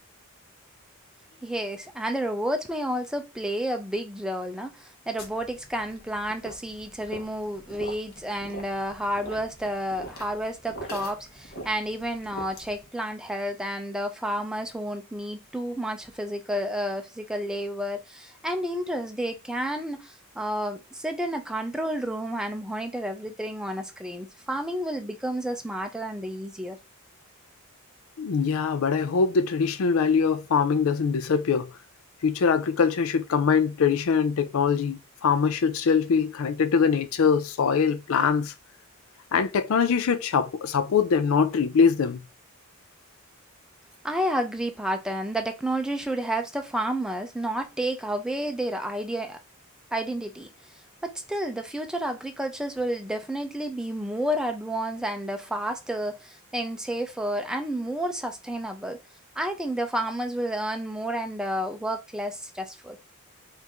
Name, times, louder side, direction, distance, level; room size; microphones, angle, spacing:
voice 1, 1.4-26.8 44.0-49.4 49.9-50.5 51.0-59.0 59.4-63.0, right 1 dB, 5° right, 0.5 m, -30 dB
sound 1, 5.2-12.9, right 1 dB, 45° left, 1.1 m, -43 dB
voice 2, 28.2-31.7 32.2-38.5 39.3-42.2, left 6 dB, 65° left, 0.4 m, -23 dB
4.5 x 2.5 x 3.4 m
head